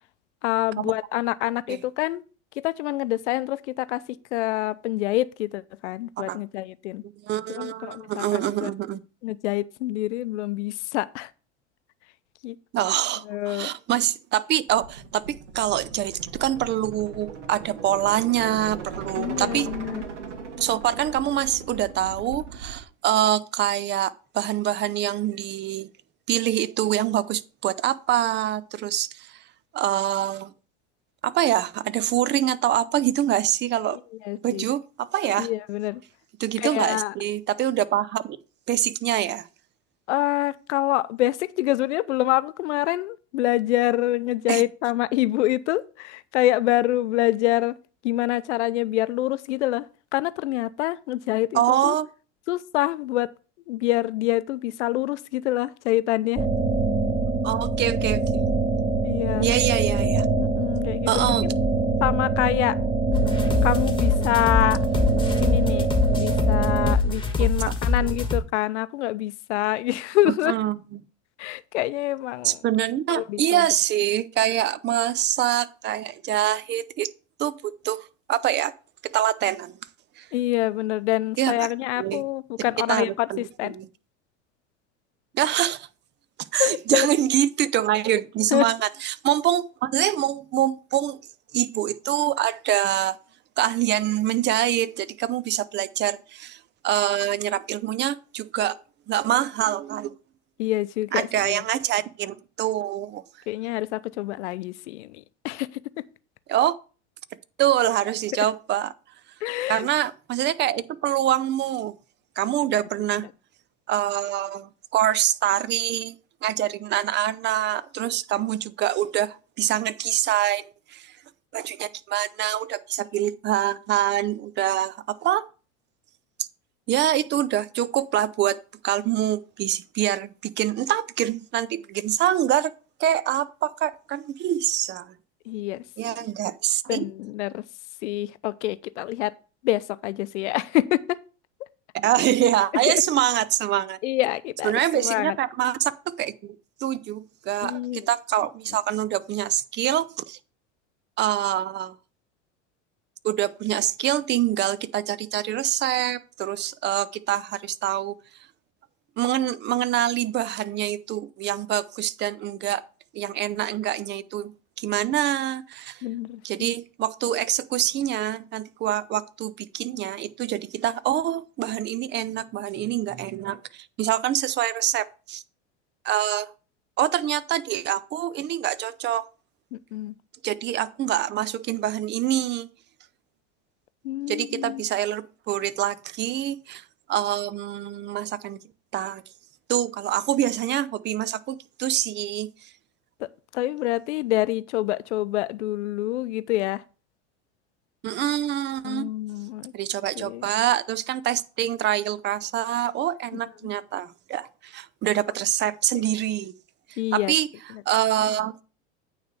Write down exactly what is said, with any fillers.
Eee, Oh, buat anak-anak itu oke. kan kita cuman ngedesain terus kita kasih ke penjahit gitu kan buat Orang. ngejahitin. Cuman kalau Mmm, misalkan mhm buat mhm mhm. ngejahit sendiri belum bisa. Oh, Gitu. Mas tapi oh, tapi kalau jahit gitu kan perlu ada polanya, perlu tapi Iya. so far kan kamu mas udah tahu, eee, kayak bahan-bahan yang dipilih itu yang bagus buat apa, terus, eee, apa ya, ada furing atau apa gitu nggak sih kalau Iya sih. baju? Apa ya? Iya bener. Gitu-gitu nggak Kayak sih? Tapi udah paham basic-nya ya? Eee, kalau basic juga sebenarnya belum, aku kemarin belajar Eh. ngejahit sama ibu itu kayak baru belajar gimana caranya biar lurus gitu loh. Karena ternyata ngejahit itu tuh Oh. susah buat biar dia itu bisa lurus gitu loh jahitannya. Oke oke oke. Iya. Iya iya iya iya. Mhm, kayak gitu. Heeh. Mungkin sama kayak kamu bisa ini nih, bisa bikin makanan gitu kan, aku nggak bisa gitu. Mhm. Kayaknya emang Sebenarnya perlu iya dicoba. sih, kayak masak, kayak jahit itu butuh apa ya, ketelatenan. Iya bener, dan Iya nggak sayangnya aku sih? Jadi bukan kita orang yang harus konsisten. penting. Jangan gitu dong, ayo semangat. Mumpung maksudnya mum mumpung ibu itu ada keahlian menjahit, jadi kamu bisa belajar, eee, nyerap ilmunya juga nggak mahal kan. Iya juga Ada sih. yang ngajarin tuh. Kayaknya harus aku coba lagi sih ini. Oh, betul harus dicoba. Karena maksudnya kayak itu peluangmu. Kamu udah pernah, eee, course tari, ngajarin anak-anak, terus kamu juga udah bisa ngedesain bajunya gimana, udah bisa pilih bahan, udah apa, ya itu udah cukup lah buat bekalmu bis biar bikin entah bikin nanti bikin sanggar kek, apa kek, kan bisa. Iya Ya sih, enggak sih? bener sih. Oke, kita lihat besok aja sih ya. Oh iya, ayo semangat semangat. Iya, kita harus Sebenarnya basic-nya semangat. kayak masak tuh kayak gitu juga. Mmm. Kita kalau misalkan udah punya skill, eee, udah punya skill tinggal kita cari-cari resep, terus, eee, kita harus tahu mengen mengenali bahannya itu yang bagus dan enggak, yang enak enggaknya itu gimana. Bener sih. Jadi waktu eksekusinya, nanti wa waktu bikinnya itu jadi kita, "Oh bahan ini enak, bahan ini nggak enak." Misalkan sesuai resep, eee, "Oh ternyata di aku ini nggak cocok." Mhm. Jadi aku nggak masukin bahan ini. Jadi kita Mmm. bisa elaborate lagi, mmm, masakan kita, gitu. Kalau aku biasanya hobi masakku gitu sih. Ta tapi berarti dari coba-coba dulu gitu ya? Mhm. Mmm, Dari oke. coba-coba, terus kan testing, trial rasa, oh enak Mhm. ternyata, udah udah dapat resep sendiri. Iya Tapi, sih, bener. eee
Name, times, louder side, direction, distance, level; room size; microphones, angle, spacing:
voice 1, 0.4-2.2 2.6-4.0 4.3-7.0 7.5-8.7 9.2-11.3 12.4-12.6 13.3-13.7 19.2-20.0 33.9-34.0 34.2-34.7 35.4-36.0 36.6-37.1 40.1-47.8 48.0-49.9 50.1-52.0 52.5-53.3 53.7-56.4 59.0-59.5 60.4-61.5 62.0-62.8 63.6-64.8 65.4-65.9 66.2-70.5 71.4-72.6 73.2-73.6 80.3-83.8 86.6-87.1 88.5-88.7 100.6-101.6 103.5-105.8 109.4-109.9 135.5-135.8 136.9-137.6 138.0-139.3 139.6-141.2 142.9-143.0 144.0-145.4 147.6-148.1 166.0-166.7 179.7-180.1 184.0-184.8 193.2-196.8 198.8-199.7 200.2-200.5 205.9-206.0 207.0-207.3, left 17 dB, 80° left, 0.6 m, -26 dB
voice 2, 7.2-9.0 12.7-19.7 20.6-25.9 26.3-29.3 29.7-30.5 31.2-34.0 34.4-35.5 36.4-38.4 38.7-39.5 44.5-44.6 51.5-52.1 57.4-58.4 59.4-60.3 61.1-61.5 67.4-67.5 70.3-70.7 72.4-77.1 77.4-78.7 79.0-79.7 80.2-80.3 81.4-81.7 82.0-82.2 82.9-83.9 85.3-85.9 86.5-91.2 91.5-93.2 93.6-96.6 96.8-98.8 99.1-100.2 101.1-103.2 106.5-106.7 107.6-108.9 109.7-111.9 112.4-113.3 113.9-116.1 116.4-120.6 120.9-121.0 121.5-125.5 126.9-132.7 133.0-135.1 136.0-137.0 141.9-144.0 144.6-146.6 146.8-150.4 151.2-151.9 153.2-158.1 159.2-162.8 163.1-164.5 164.8-166.0 166.4-175.4 176.0-176.5 177.0-179.2 180.4-182.7 184.3-186.8 187.1-188.6 188.9-189.2 189.7-192.5 198.0-199.1 199.7-206.5 207.1-207.5 207.9-208.6, right 12 dB, 30° right, 0.5 m, -25 dB
sound 1, 14.7-22.8, right 6 dB, 85° right, 1.4 m, -38 dB
sound 2, 56.4-67.0, right 3 dB, 15° right, 1.0 m, -24 dB
sound 3, 63.1-68.4, left 4 dB, 15° left, 1.5 m, -24 dB
9.0 x 3.3 x 6.6 m
hypercardioid pair, 95°, 35 cm